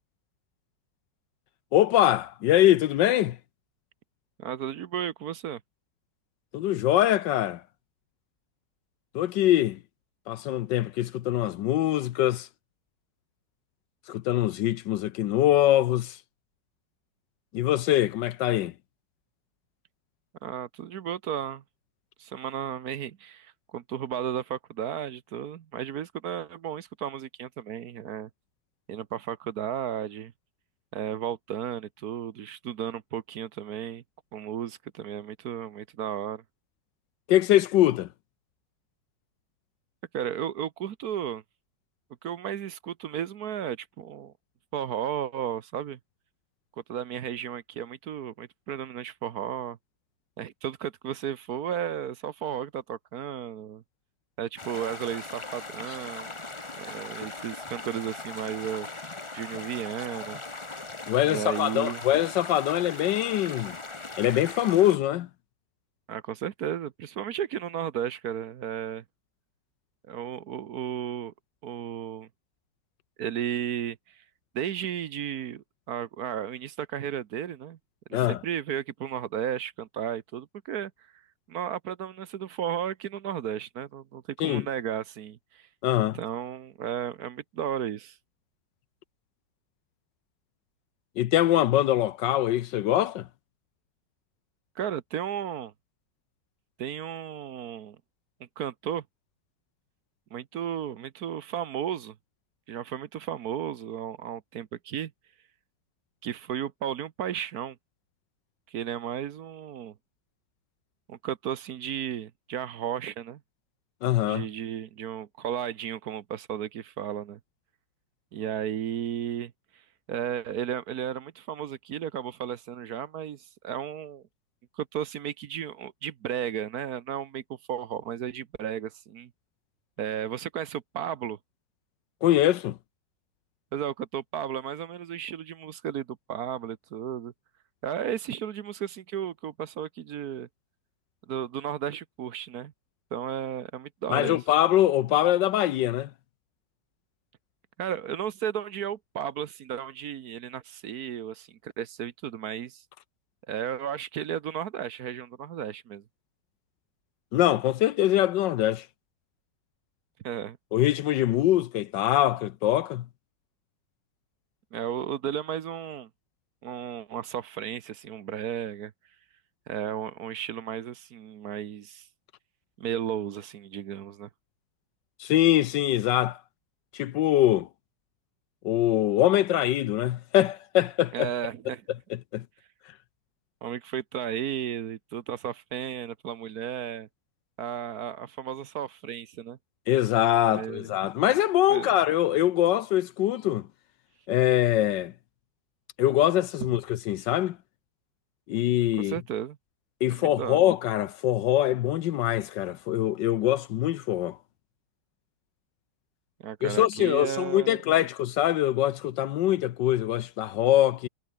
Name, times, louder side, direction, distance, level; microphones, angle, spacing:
voice 1, 1.7-3.4 6.5-7.6 9.1-9.8 10.3-12.5 14.1-16.2 17.5-18.7 37.3-38.1 61.1-63.8 64.2-65.3 78.1-78.4 84.4-84.7 85.8-86.2 91.2-93.3 114.0-114.4 132.2-132.8 144.1-146.1 157.3-158.9 160.7-163.1 175.2-176.4 176.9-177.7 178.6-181.3 182.1-182.4 189.9-193.7 194.3-195.1 196.0-197.6 198.5-199.2 200.0-204.4 206.6-211.1, left 13 dB, 80° left, 1.4 m, -23 dB
voice 2, 4.4-5.6 20.4-21.6 22.2-28.3 28.9-30.3 30.9-34.0 34.3-36.4 40.1-41.4 42.2-44.3 44.7-46.0 46.9-49.8 50.4-53.8 54.4-56.3 56.8-60.4 61.3-62.0 66.1-69.0 70.1-71.3 71.6-72.3 73.2-74.2 74.5-77.8 78.1-80.9 81.5-85.6 86.1-88.2 94.8-95.7 96.8-98.0 98.6-99.0 100.3-102.1 102.7-105.1 106.2-107.8 108.7-109.9 111.1-113.4 114.3-117.4 118.3-119.5 120.1-124.2 124.8-127.4 127.7-129.3 130.0-131.4 133.7-137.3 137.8-140.5 141.3-142.7 143.1-144.4 147.8-152.8 153.5-156.0 160.2-160.6 164.7-166.1 166.6-168.9 169.7-172.1 172.8-174.3 181.1-181.8 183.6-187.1 187.6-189.6 190.5-190.9 191.7-191.9 199.0-199.6 200.2-200.6 206.4-207.8, right 9 dB, 60° right, 1.3 m, -34 dB
sound 1, 54.6-65.0, left 3 dB, 20° left, 1.4 m, -39 dB
omnidirectional pair, 1.9 m